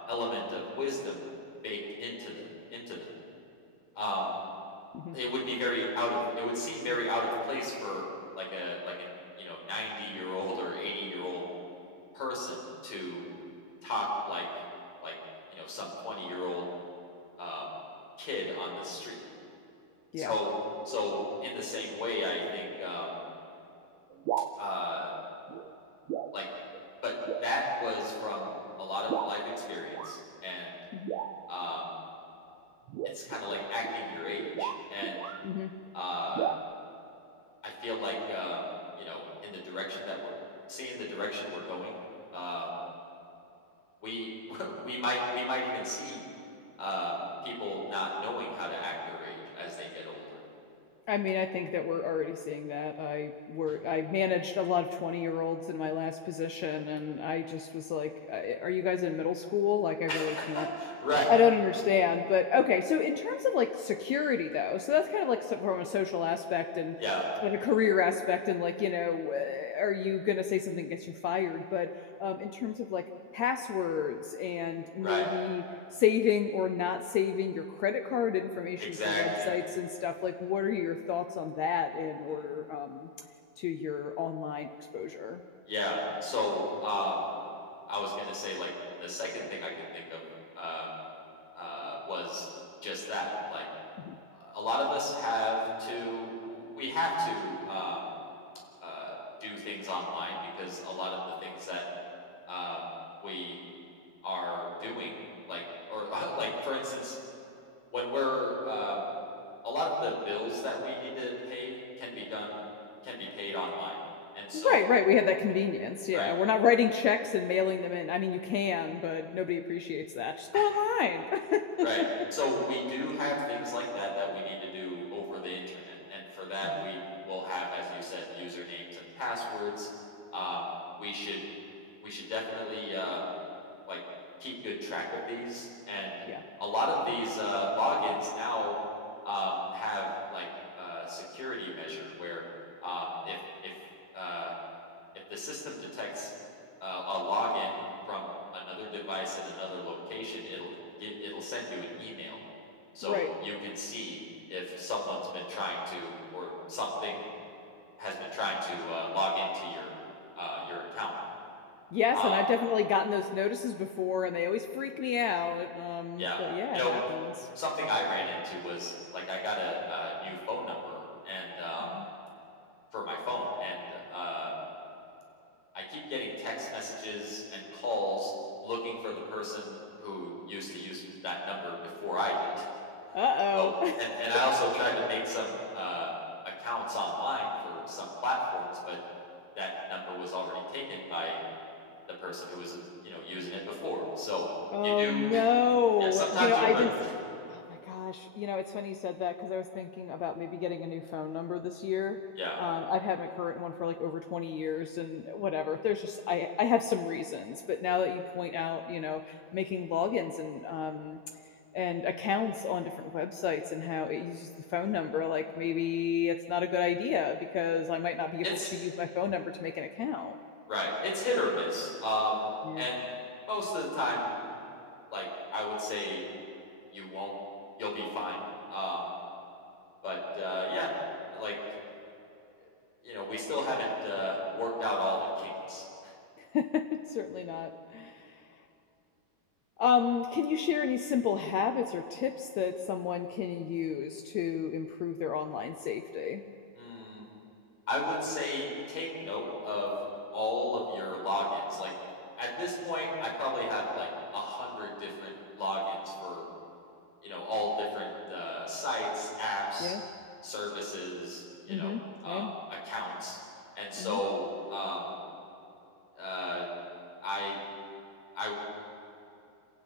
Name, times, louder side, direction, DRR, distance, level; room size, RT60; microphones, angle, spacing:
voice 1, 0.1-1.2 1.6-3.1 4.0-4.4 5.1-8.0 8.4-9.1 9.4-11.4 12.1-13.2 13.8-14.5 15.0-15.1 15.5-16.6 17.4-17.7 18.2-19.2 20.2-20.5 20.9-23.2 24.6-25.1 26.3-26.4 27.0-27.2 27.4-29.4 29.7-30.8 31.5-31.9 33.1-35.2 35.9-36.6 37.6-38.7 39.0-40.3 40.7-42.0 42.3-42.7 44.0-46.2 46.8-50.4 53.7-53.8 60.1-61.3 67.0-67.2 75.0-75.3 78.8-79.5 82.3-82.4 85.7-87.3 87.9-88.7 89.0-90.2 90.6-90.9 91.5-92.5 92.8-93.6 94.4-98.0 98.8-101.8 102.5-102.9 103.2-103.6 104.2-105.2 105.5-105.6 105.9-107.2 107.9-109.1 109.6-112.6 113.0-114.0 114.3-114.9 116.1-116.3 120.5-120.7 121.8-122.0 122.3-127.0 127.3-129.9 130.3-130.7 131.0-131.4 132.0-133.2 133.9-134.0 134.4-136.2 136.6-138.8 139.2-140.5 140.8-142.4 142.8-143.4 143.6-143.7 144.1-144.5 145.3-146.3 146.8-150.7 151.0-152.4 153.0-154.2 154.5-157.2 158.0-160.0 160.4-161.1 162.1-162.4 166.2-166.4 166.7-166.9 167.6-171.9 172.9-174.5 175.7-178.3 178.6-182.7 183.5-183.7 184.0-186.1 186.6-189.0 189.6-191.4 192.2-194.5 194.8-195.4 196.0-196.9 202.4-202.6 218.4-218.7 220.7-222.4 222.8-223.0 223.5-224.3 225.1-225.3 225.5-226.3 226.9-227.3 227.8-228.4 228.7-229.1 230.0-230.9 231.3-231.8 233.0-236.1 246.8-247.2 247.9-249.9 250.3-251.9 252.3-256.4 257.2-259.9 260.4-261.9 262.2-262.5 262.8-263.4 263.8-265.1 266.2-266.7 267.2-267.6 268.4-268.5, left 1 dB, 70° left, -1 dB, 6.2 m, -34 dB
sound 1, 24.1-24.6 25.5-25.8 26.1-26.4 26.7-26.8 27.3-27.5 28.2-28.4 29.1-29.4 29.9-30.2 31.1-31.6 32.9-35.5 36.3-36.5, right 12 dB, 80° right, 2.3 m, -35 dB
voice 2, 51.1-60.7 61.3-67.0 67.4-71.9 72.2-73.0 73.3-75.6 76.0-83.1 83.6-84.7 84.9-85.4 94.0-94.2 114.5-121.9 126.7-126.9 136.3-136.4 153.0-153.3 161.9-167.5 171.8-172.0 183.1-183.9 194.7-196.9 197.5-202.2 202.6-211.2 211.7-218.4 218.7-220.3 222.6-222.9 236.4-238.3 239.8-246.4 259.8-260.0 261.7-262.0 262.3-262.5 264.0-264.2, left 8 dB, 85° left, 7 dB, 1.5 m, -30 dB
27.0 x 15.5 x 8.8 m, 2.8 s
omnidirectional pair, 4.1 m